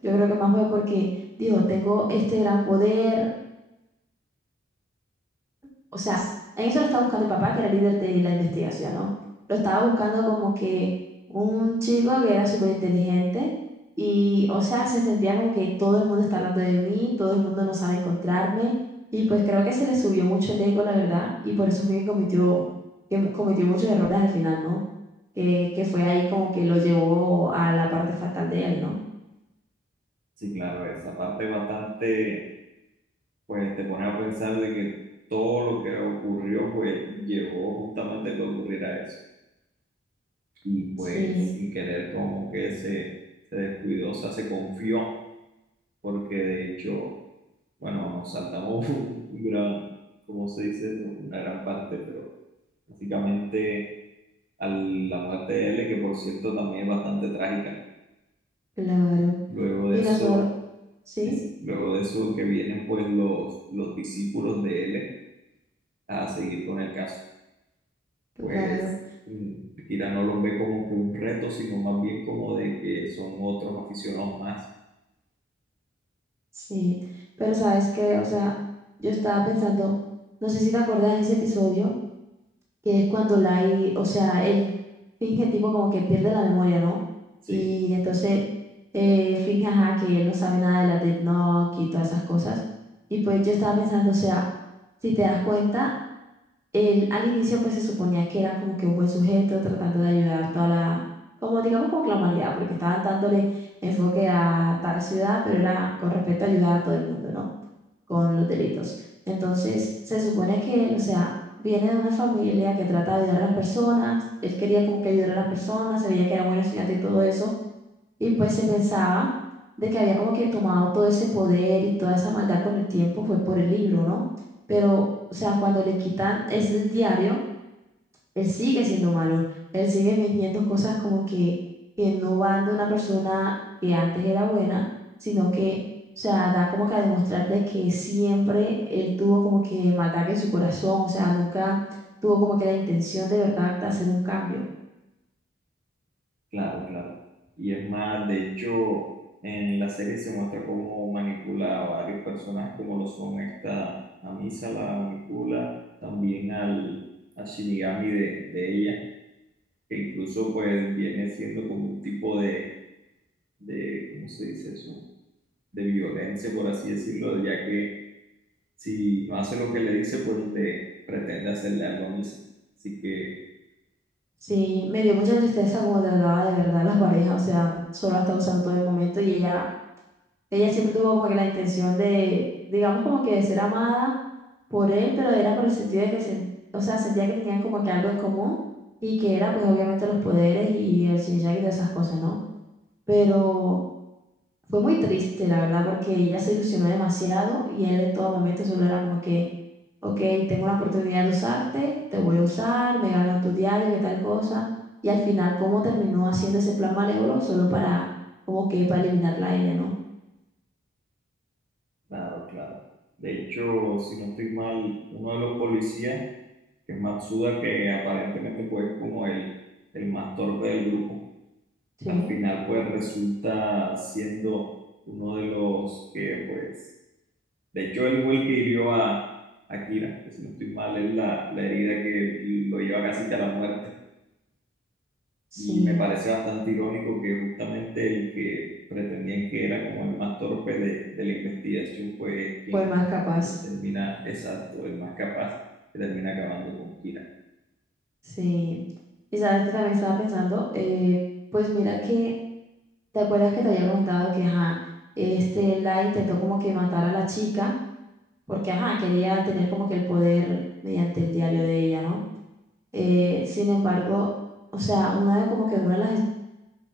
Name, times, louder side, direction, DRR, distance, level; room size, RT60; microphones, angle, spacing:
voice 1, 0.0-1.1 1.4-3.3 5.9-6.2 6.6-9.1 9.5-10.9 11.3-13.5 14.0-18.7 19.1-22.6 23.1-24.8 25.4-29.0 41.1-41.5 58.8-59.4 59.9-60.4 61.1-61.4 68.5-68.9 76.7-77.0 77.4-78.5 79.0-79.9 80.4-82.0 82.9-84.7 85.2-87.0 87.5-88.4 88.9-92.6 93.1-94.4 95.0-95.9 96.7-101.0 101.4-103.4 103.8-107.5 108.1-108.9 109.3-111.3 111.6-117.5 118.2-119.3 119.8-124.2 124.7-125.0 125.3-127.4 128.4-129.4 129.7-131.5 132.0-133.5 133.8-134.8 135.2-135.8 136.2-141.8 142.2-144.6 174.5-179.6 180.5-184.1 184.7-186.4 186.7-188.6 189.0-192.4 193.1-193.8 194.7-199.4 200.0-204.6 205.0-208.0 208.5-209.9 222.0-222.4 235.5-236.0 242.7-243.5 248.4-248.8 249.3-251.2 251.5-252.3 253.1-254.8 255.2-257.7 258.5-262.2 262.9-264.3 264.7-266.2, left 1 dB, 15° right, -4 dB, 1.6 m, -23 dB
voice 2, 30.4-32.4 33.5-34.9 35.3-39.1 40.6-43.2 43.5-45.2 46.0-47.2 47.8-49.9 50.3-52.3 53.0-53.8 54.6-57.7 59.5-60.5 61.3-61.4 61.6-65.1 66.1-67.1 68.4-68.8 69.3-69.6 69.9-74.6 87.5-87.7 146.5-147.1 147.6-149.1 149.4-154.0 154.2-155.7 156.0-157.0 157.4-159.0 159.9-162.7 163.6-165.0 165.7-167.9 168.8-172.3 172.8-173.4 212.1-212.8 213.2-216.2 216.9-219.5 219.9-221.2 222.1-224.7 225.1-226.8 227.7-229.2 229.7-233.8 235.6-242.9 243.4-245.6 245.9-247.2, right 1 dB, 45° right, -1 dB, 1.2 m, -28 dB
7.0 x 5.0 x 5.9 m, 0.91 s
head